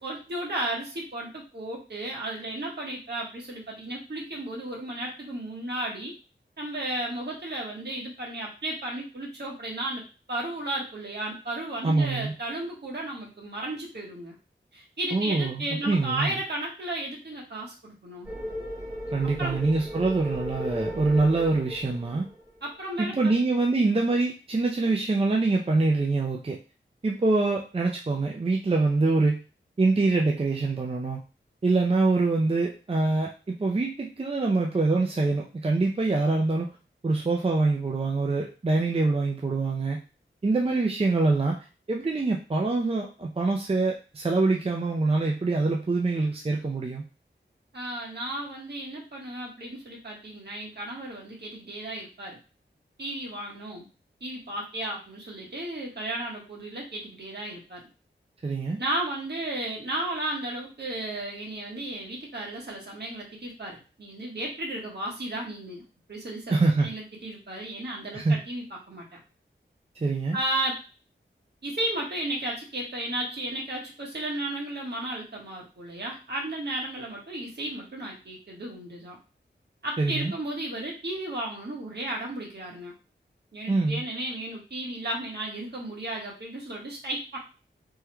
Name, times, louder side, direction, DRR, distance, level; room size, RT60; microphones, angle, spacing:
voice 1, 0.0-6.1 6.6-14.3 14.7-18.3 19.4-19.6 22.6-23.3 47.7-52.4 53.0-53.9 54.2-57.8 58.8-65.8 66.1-69.2 70.3-70.8 71.6-79.2 79.8-82.9 83.5-87.4, right 1 dB, 60° right, -3 dB, 1.3 m, -34 dB
voice 2, 11.8-12.3 15.1-16.3 19.1-22.3 23.0-26.6 27.0-29.4 29.8-31.2 31.6-36.8 37.0-40.0 40.4-41.6 41.9-47.0 58.4-58.8 66.5-66.9 68.1-68.4 70.0-70.4 80.0-80.3 83.7-84.0, right 3 dB, 30° right, 0 dB, 0.5 m, -25 dB
sound 1, 18.2-22.7, equal, 10° right, 1.9 m, -35 dB
3.5 x 3.0 x 2.2 m, 0.33 s
wide cardioid pair, 65°, 20 cm